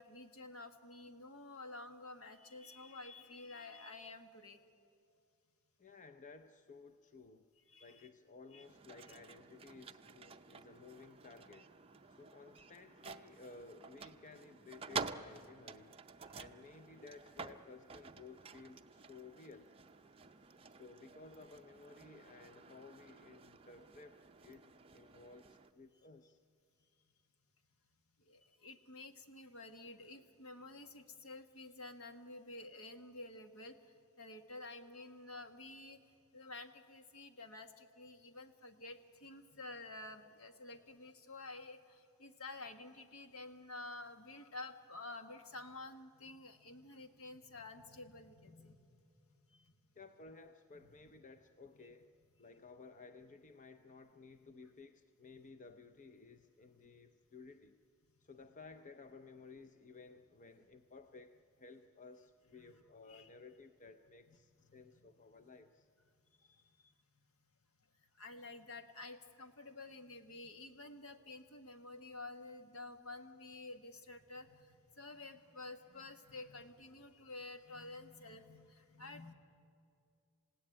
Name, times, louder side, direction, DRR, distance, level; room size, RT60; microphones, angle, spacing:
voice 1, 0.0-4.6 7.7-8.1 8.5-8.6 9.1-9.2 28.3-33.8 34.2-36.0 36.3-49.0 49.5-49.7 50.7-50.9 51.8-51.9 62.6-62.7 63.1-63.3 64.6-64.8 66.4-66.6 68.1-79.3, left 2 dB, 70° left, 7 dB, 1.6 m, -51 dB
voice 2, 5.8-7.5 7.8-11.7 12.1-16.0 16.3-19.7 20.7-26.4 38.4-38.5 50.0-52.1 52.4-57.8 58.2-65.9, left 4 dB, 35° left, 8 dB, 0.7 m, -56 dB
sound 1, 8.5-25.7, right 5 dB, 25° right, 0.6 m, -50 dB
27.5 x 17.0 x 9.8 m, 2.4 s
head